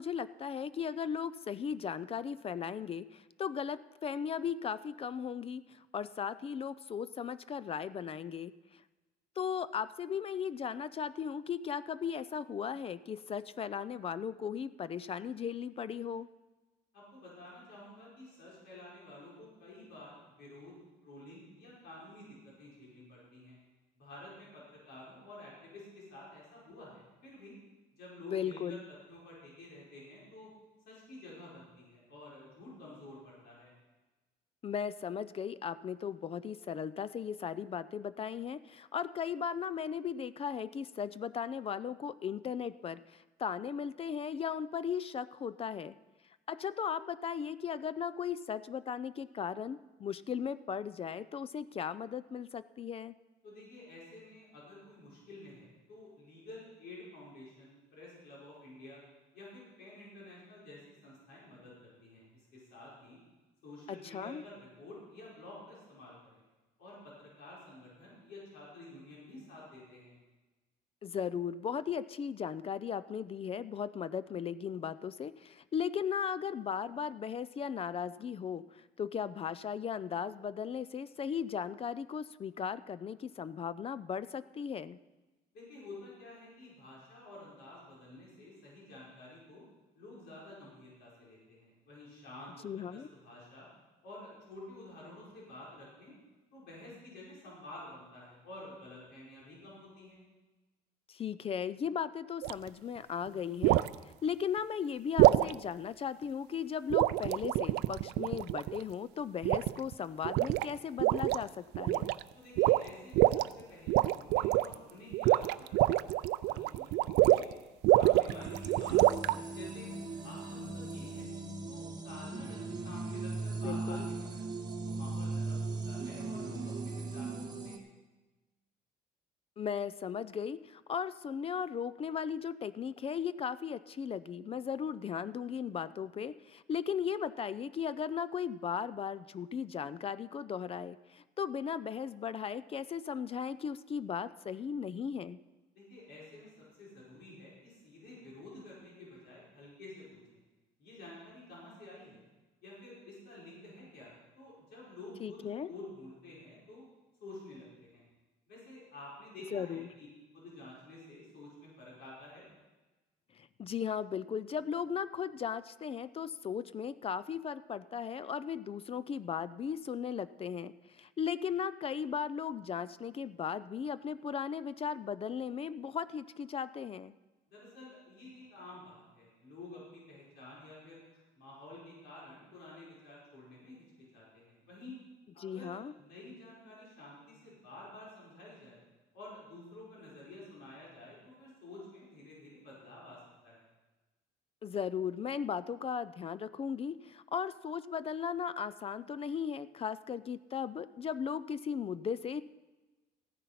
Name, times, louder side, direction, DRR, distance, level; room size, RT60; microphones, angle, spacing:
voice 1, 0.0-8.8 9.4-16.3 28.3-28.8 34.6-45.9 46.5-53.1 63.9-64.4 71.0-85.0 92.6-93.1 101.1-112.1 123.6-124.1 129.6-145.4 155.2-155.7 159.5-159.9 163.4-177.1 185.4-185.9 194.6-202.4, left 7 dB, 35° left, 17 dB, 0.4 m, -37 dB
voice 2, 16.9-20.7 21.0-23.6 24.0-27.6 28.0-30.5 30.8-33.7 53.4-59.0 59.3-63.2 63.6-66.4 66.8-70.2 85.5-89.6 89.9-93.7 94.0-96.1 96.5-100.2 112.3-117.5 117.9-119.9 120.2-121.3 121.6-124.4 124.8-127.9 145.7-150.4 150.8-152.2 152.6-156.8 157.2-158.1 158.5-160.1 160.3-162.5 177.5-181.0 181.3-185.0 185.3-188.8 189.1-193.6, left 2 dB, 70° left, -5 dB, 5.0 m, -51 dB
sound 1, 102.4-102.7 103.6-103.9 105.2-105.5 106.9-108.8 109.4-109.9 110.2-110.7 111.0-111.4 111.7-112.2 112.6-113.5 113.9-114.7 115.1-117.5 117.8-119.3, right 17 dB, 85° right, 0.4 m, -26 dB
sound 2, 118.3-127.8, right 3 dB, 25° right, 1.4 m, -38 dB
14.5 x 9.3 x 5.8 m, 1.2 s
cardioid pair, 110°, 17 cm